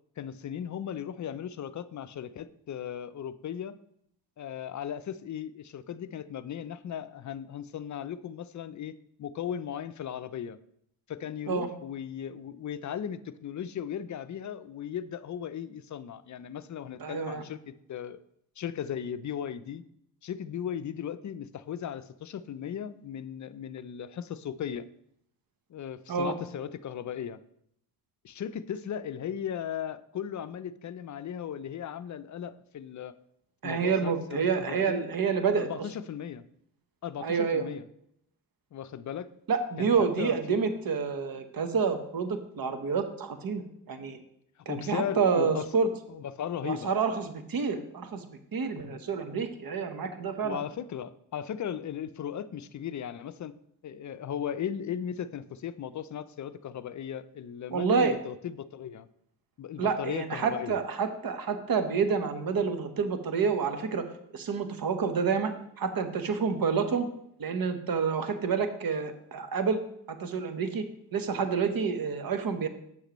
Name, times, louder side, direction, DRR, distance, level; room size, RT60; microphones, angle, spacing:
voice 1, 0.2-3.7 4.4-10.6 11.1-18.2 18.6-19.8 20.2-24.9 25.7-27.4 28.2-33.1 33.6-35.1 35.5-36.4 37.0-37.8 38.7-39.3 39.8-39.9 40.2-40.7 44.7-45.7 46.1-46.9 48.7-49.0 50.4-53.6 53.8-59.1 59.6-60.8, left 9 dB, 40° left, 14 dB, 0.5 m, -37 dB
voice 2, 17.0-17.4 26.1-26.3 33.6-35.8 37.2-37.7 39.5-44.2 44.7-45.9 46.6-50.6 57.7-58.2 59.8-64.1 64.3-67.1 67.4-69.8 70.1-72.7, right 5 dB, 50° right, 8 dB, 1.1 m, -28 dB
8.2 x 6.5 x 3.1 m, 0.73 s
hypercardioid pair, 45°, 45 cm